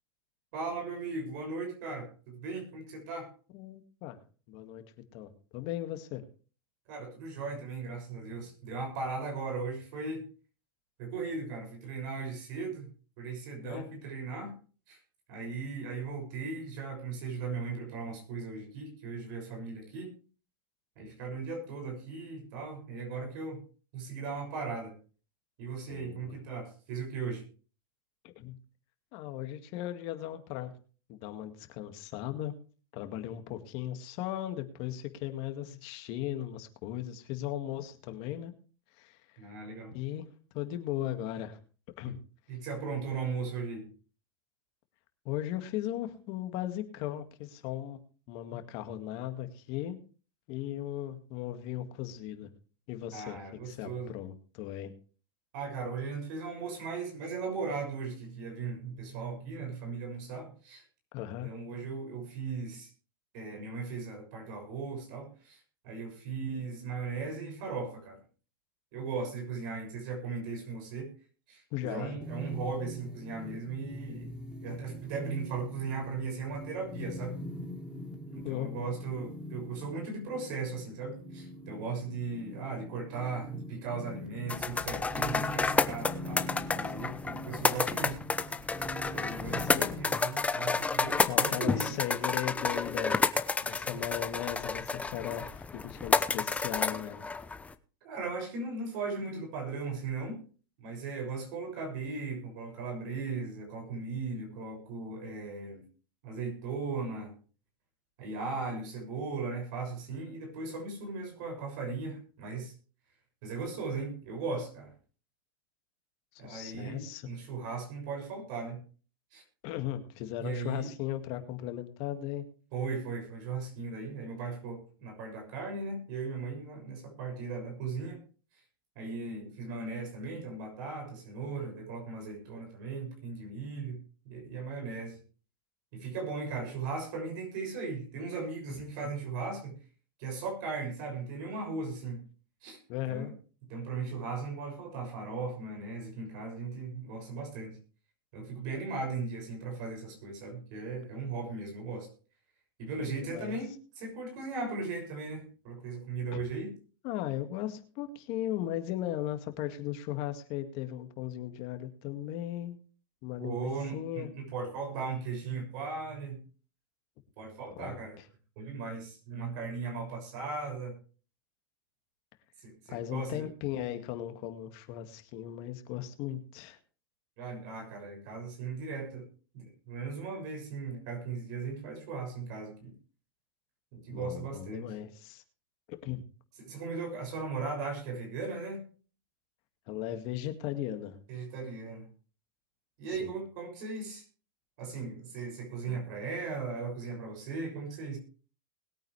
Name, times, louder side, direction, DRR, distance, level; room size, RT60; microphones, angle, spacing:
voice 1, 0.5-3.3 6.9-10.2 11.0-12.9 13.2-14.5 14.9-15.0 15.3-20.1 21.0-23.6 23.9-24.9 25.6-27.4 39.4-39.9 42.5-43.9 53.1-54.1 55.5-60.8 61.4-62.9 63.3-68.2 68.9-71.1 71.5-74.3 74.6-77.4 78.3-88.2 89.1-91.9 93.6-93.9 98.0-100.4 100.8-105.8 106.2-107.3 108.2-112.7 113.4-114.9 116.4-118.8 119.3-119.4 120.4-120.9 122.7-128.2 128.9-134.0 134.2-135.2 135.9-139.7 140.2-142.2 142.6-142.8 143.1-143.3 143.7-147.8 148.3-152.1 152.8-156.7 163.4-166.4 167.4-168.2 168.6-170.9 172.6-173.5 177.4-179.3 179.5-182.9 183.9-184.9 186.6-188.8 191.3-192.0 193.0-194.2 194.8-198.2, right 4 dB, 60° right, 2 dB, 6.4 m, -37 dB
voice 2, 3.5-4.2 4.5-4.8 5.1-6.2 13.6-13.9 25.9-26.3 28.2-28.6 29.1-30.7 31.1-32.5 32.9-38.5 39.0-39.2 39.9-40.3 40.5-41.6 42.0-42.2 45.3-48.0 48.3-50.0 50.5-52.5 52.9-53.4 53.7-54.9 61.1-61.5 71.7-72.2 78.4-79.0 89.6-90.0 91.2-93.2 93.6-97.3 116.3-117.2 119.6-122.5 138.7-138.8 139.0-139.1 142.9-143.3 153.0-153.6 156.3-156.4 157.0-162.8 163.2-164.3 167.7-168.0 172.9-176.8 184.1-185.4 185.9-186.2 189.9-191.2 193.2-193.3 195.9-196.0, left 13 dB, 50° left, 7 dB, 2.0 m, -37 dB
sound 1, 72.2-90.2, equal, 5° right, 2.9 m, -43 dB
sound 2, 84.5-97.7, left 4 dB, 10° left, 0.8 m, -30 dB
21.0 x 8.8 x 3.3 m, 0.39 s
hypercardioid pair, 115°, 12 cm